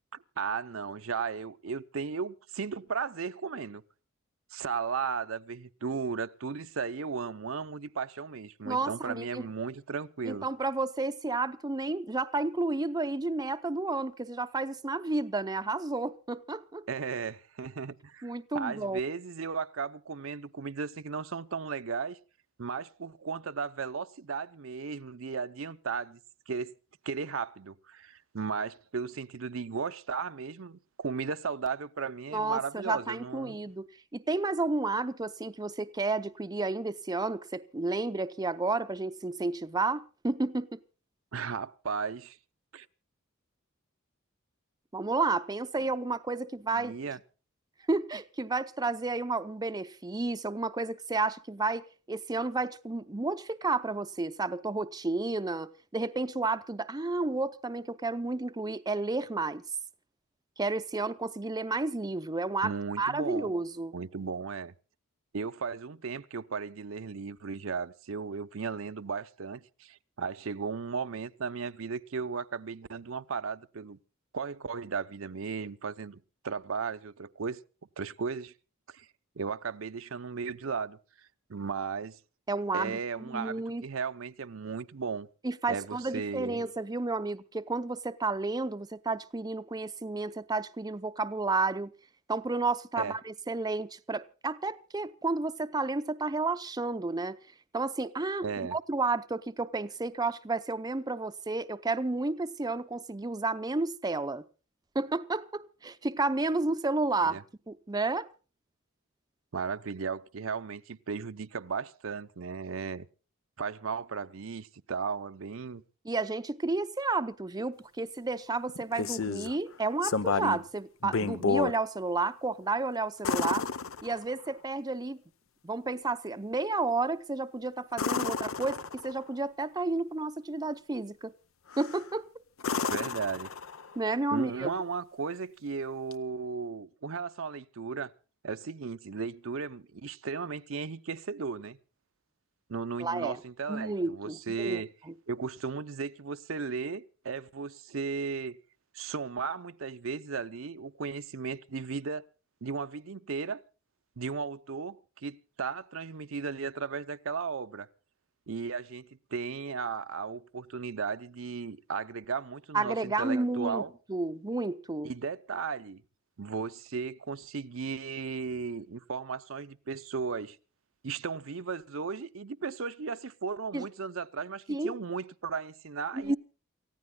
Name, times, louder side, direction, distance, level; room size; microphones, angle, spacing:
voice 1, 0.1-3.8 4.5-10.5 16.9-22.2 22.6-26.2 26.5-26.7 27.0-33.6 41.3-42.4 42.7-42.9 46.7-47.2 62.6-63.5 63.9-64.7 65.3-74.0 74.3-77.6 78.0-78.5 78.9-79.1 79.4-81.0 81.5-82.2 82.7-85.3 85.7-86.6 93.0-93.2 98.4-98.8 107.2-107.4 109.5-113.1 113.6-115.8 132.9-133.5 134.3-138.1 138.4-141.8 142.7-144.9 145.3-148.6 148.9-152.3 152.6-153.6 154.2-157.9 158.5-163.9 165.0-166.0 166.4-170.6 171.0-176.4, right 5 dB, 75° right, 0.7 m, -35 dB
voice 2, 8.7-9.4 10.2-16.8 18.2-19.0 32.3-33.9 34.1-40.8 44.9-46.9 47.9-59.6 60.6-63.9 82.5-83.0 83.2-83.8 85.4-91.9 92.3-97.4 97.7-104.4 104.9-107.4 107.7-108.3 116.0-123.6 124.0-125.2 125.6-131.3 131.8-132.3 134.0-134.7 143.0-143.4 143.7-145.1 162.7-163.8 164.1-165.1 173.7-173.9 174.7-175.0 176.1-176.4, right 3 dB, 20° right, 0.6 m, -31 dB
sound 1, 118.7-119.5 120.0-120.7 121.0-121.8 123.2-124.5 127.9-129.2 131.7-132.1 132.6-134.0 136.1-136.2, left 4 dB, 75° left, 0.8 m, -31 dB
29.0 x 15.0 x 2.2 m
head